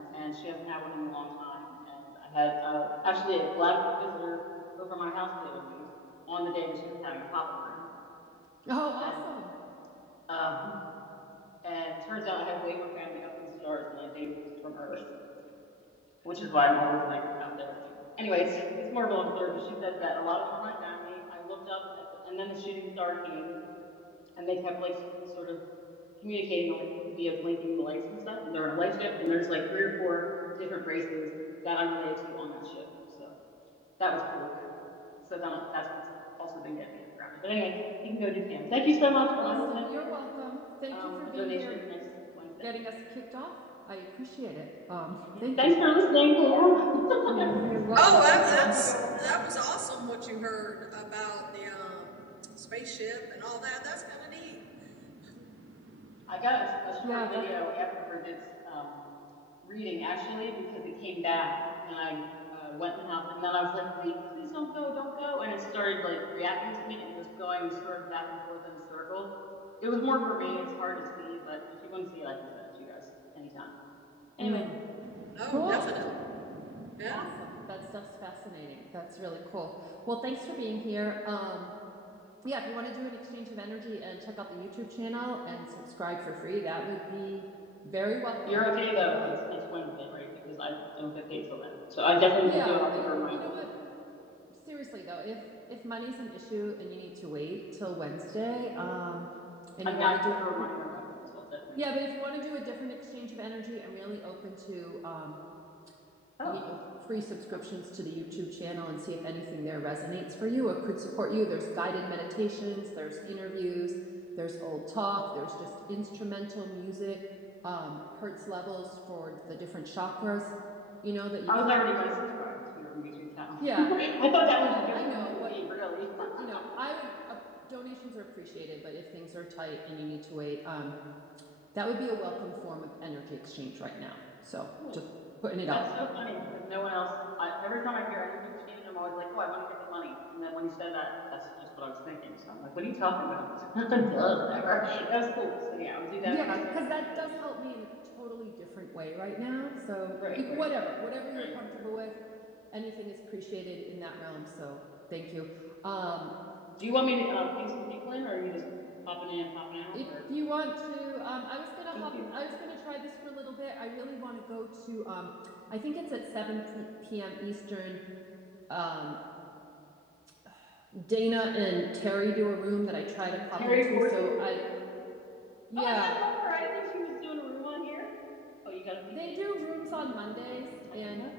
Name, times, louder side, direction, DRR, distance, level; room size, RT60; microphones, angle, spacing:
voice 1, 0.1-4.4 4.8-5.8 6.3-7.9 9.0-9.2 10.3-10.7 11.6-15.0 16.2-17.8 18.2-23.6 24.4-24.9 25.4-25.6 26.2-30.3 30.6-31.3 31.6-32.8 33.2-33.3 34.0-34.5 35.3-35.9 36.4-37.7 38.0-40.1 40.9-42.0 42.3-42.7 45.3-47.5 48.3-49.4 56.3-58.4 58.6-59.0 59.6-61.5 61.9-62.2 62.5-69.3 69.8-73.0 73.4-73.7 74.4-74.6 88.5-93.5 99.8-101.8 106.4-106.6 107.5-107.7 121.5-126.6 134.8-135.0 135.7-137.1 137.4-141.1 141.8-143.5 143.7-146.4 150.2-150.6 151.3-151.7 156.8-158.6 159.1-160.2 162.1-162.2 173.6-174.4 175.8-178.1 178.6-179.4 179.9-180.0 180.9-181.3, left 1 dB, 35° left, 2 dB, 0.7 m, -31 dB
voice 2, 8.7-9.5 16.4-16.6 35.5-35.6 39.4-41.8 42.6-43.5 43.9-45.7 47.3-48.7 57.0-57.4 74.4-74.7 75.5-75.8 77.1-81.7 82.4-85.7 86.0-87.4 87.8-88.6 89.1-89.4 92.4-93.7 94.7-95.4 95.7-99.3 99.8-100.3 100.6-100.7 101.8-105.4 106.4-106.8 107.1-113.9 114.4-117.2 117.6-120.5 121.0-121.5 123.6-123.9 124.6-125.5 126.4-127.4 127.7-130.9 131.7-135.0 135.4-135.8 146.2-147.9 148.2-152.1 152.7-154.8 155.1-156.3 159.9-165.3 165.7-168.0 168.7-169.2 170.4-174.6 175.7-176.2 179.1-181.3, right 1 dB, 20° right, -1 dB, 0.3 m, -36 dB
voice 3, 47.6-56.3 75.1-77.8, right 3 dB, 80° right, 5 dB, 0.6 m, -30 dB
15.0 x 5.7 x 2.5 m, 3.0 s
head